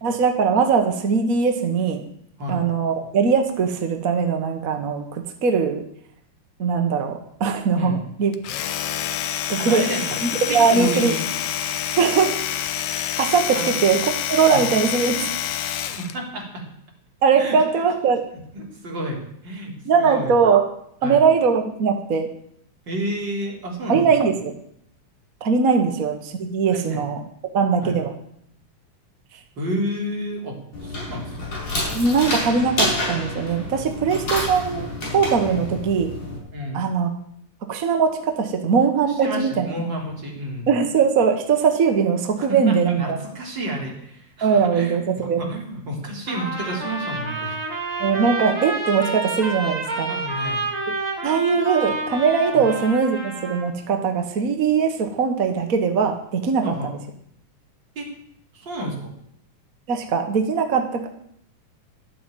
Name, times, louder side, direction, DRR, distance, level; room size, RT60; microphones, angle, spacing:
voice 1, 0.0-2.0 2.5-5.8 6.6-8.3 9.5-9.9 10.2-11.1 12.0-12.4 13.2-15.3 17.2-18.2 19.8-20.6 21.0-22.3 23.9-24.5 25.4-27.2 27.5-28.1 31.9-34.9 35.1-36.1 36.7-37.1 37.7-39.7 40.7-43.0 44.4-45.4 48.0-50.1 51.2-57.0 59.9-61.1, right 5 dB, 65° right, 5 dB, 0.8 m, -20 dB
Domestic sounds home sounds, 8.3-16.2, left 10 dB, 70° left, 1.5 m, -27 dB
voice 2, 9.6-10.2 10.5-11.3 13.5-13.7 14.5-14.7 15.8-16.6 17.4-17.6 18.5-20.4 21.0-21.2 22.9-24.2 26.7-27.0 27.8-28.0 29.6-31.3 35.4-35.6 36.5-36.8 39.0-40.7 42.4-47.6 50.1-50.6 52.5-52.7 56.6-56.9 58.0-58.1 58.5-59.1, right 1 dB, 35° right, -1 dB, 3.9 m, -30 dB
sound 1, 30.7-36.4, left 1 dB, 50° left, 6.5 m, -28 dB
Trumpet, 46.3-53.7, right 2 dB, 15° right, 2.5 m, -29 dB
12.0 x 8.5 x 9.0 m, 0.69 s
omnidirectional pair, 3.5 m